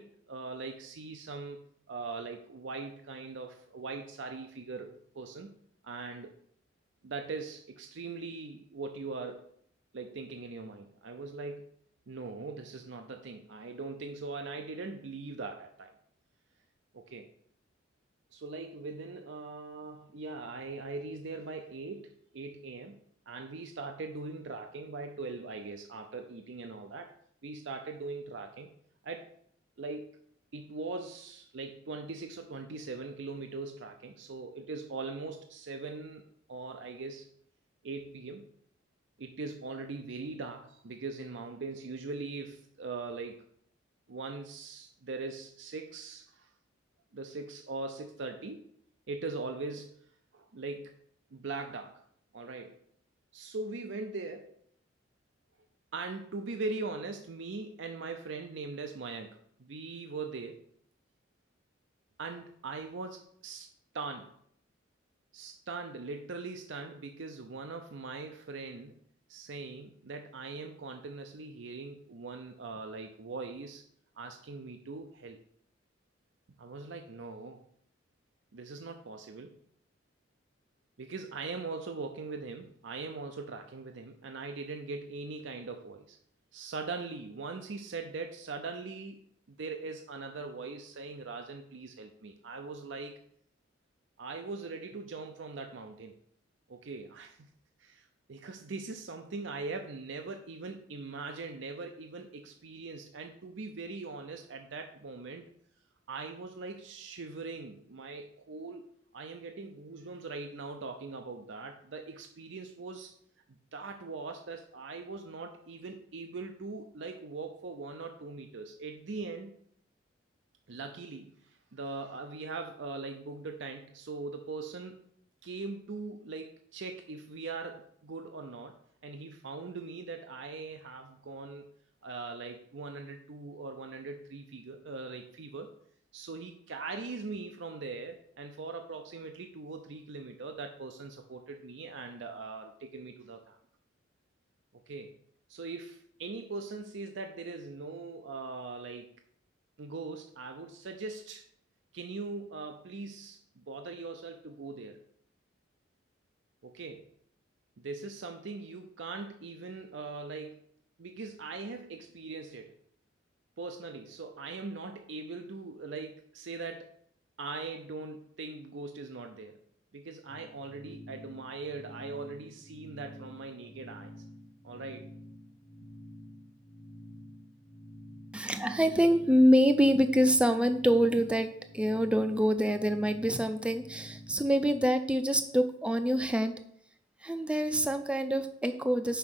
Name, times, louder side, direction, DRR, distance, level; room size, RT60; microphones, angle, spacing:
voice 1, 0.0-5.5 5.8-6.3 7.0-9.5 9.9-11.7 12.1-15.9 16.9-17.3 18.3-23.0 23.3-27.1 27.4-28.7 29.0-29.3 29.8-30.2 30.5-36.2 36.5-37.3 37.8-38.5 39.2-43.4 44.1-46.5 47.1-48.6 49.1-49.9 50.3-51.0 51.3-52.0 52.3-52.8 53.3-54.6 55.9-60.6 62.2-63.7 63.9-64.3 65.3-69.0 69.3-73.8 74.2-75.4 76.6-77.6 78.5-79.5 81.0-86.2 86.5-89.2 89.5-93.2 94.2-96.1 96.7-97.5 97.8-105.4 106.1-108.9 109.1-113.1 113.7-119.6 120.7-125.0 125.4-128.7 129.0-131.7 132.0-135.7 136.1-143.6 144.9-145.1 145.5-149.1 149.8-151.5 151.9-155.0 156.6-157.0 157.8-160.6 161.0-162.7 163.6-166.9 167.4-169.6 169.9-174.2 174.6-175.0, right 3 dB, 70° right, 5 dB, 0.6 m, -41 dB
sound 1, 170.3-184.8, equal, 35° left, 1.0 m, -50 dB
voice 2, 178.3-186.5 187.2-189.2, equal, 5° right, 8 dB, 0.5 m, -26 dB
5.7 x 4.9 x 6.3 m, 0.66 s
head